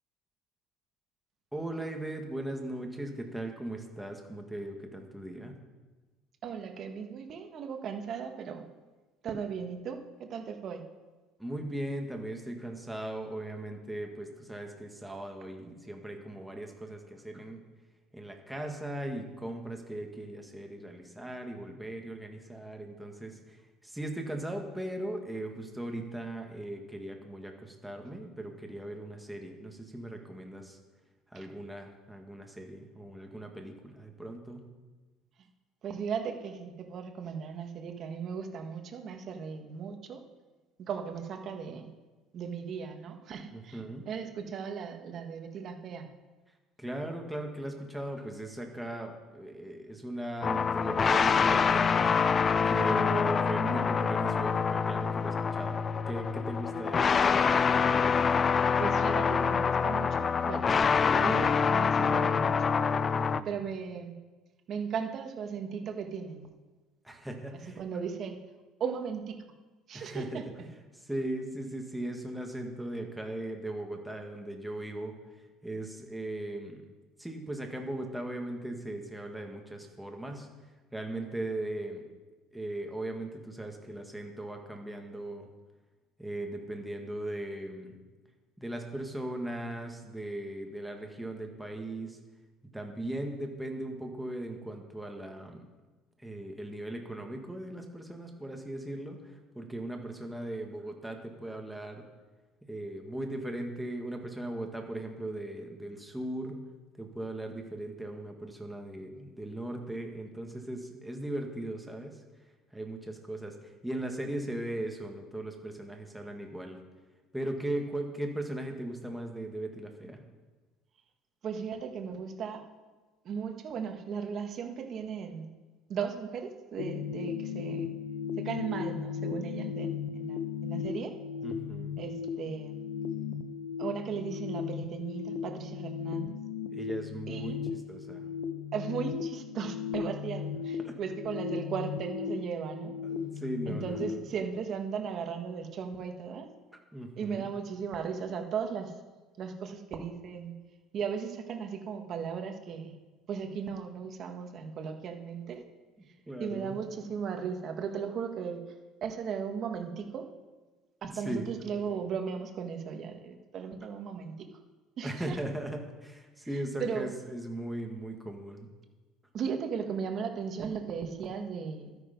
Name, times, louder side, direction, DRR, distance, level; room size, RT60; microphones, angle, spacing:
voice 1, 1.5-5.6 11.4-17.6 18.1-30.8 31.3-34.6 43.5-44.1 46.8-52.2 52.7-57.9 63.1-63.6 67.0-67.8 69.9-70.4 70.9-75.1 75.6-76.9 77.2-80.5 80.9-82.1 82.5-85.5 86.2-88.0 88.6-92.2 92.7-95.6 96.2-102.0 102.6-106.6 107.0-112.2 112.7-116.8 117.3-120.2 131.4-132.0 136.7-138.3 140.8-141.0 143.0-144.3 146.9-147.5 156.3-156.8 161.0-161.5 165.0-168.7, right 1 dB, 5° right, 3 dB, 1.8 m, -38 dB
voice 2, 6.4-8.6 9.2-10.8 35.8-40.2 40.8-41.9 42.3-43.8 44.0-46.1 58.8-62.5 63.4-64.1 64.7-66.5 67.8-68.4 68.8-69.4 69.9-70.7 121.4-122.6 123.2-125.5 125.9-127.9 128.4-131.1 132.0-132.9 133.8-136.3 137.3-137.6 138.7-142.9 143.7-146.5 147.2-148.9 149.4-150.5 150.9-153.0 153.3-155.6 156.4-158.6 159.0-160.3 161.0-164.3 165.0-165.4 166.8-167.1 169.3-171.9, right 6 dB, 40° right, 5 dB, 1.6 m, -36 dB
sound 1, 50.4-63.4, left 6 dB, 25° left, 0.4 m, -26 dB
sound 2, 126.8-144.1, left 7 dB, 90° left, 0.9 m, -36 dB
12.5 x 9.7 x 5.3 m, 1.2 s
cardioid pair, 135°, 0 cm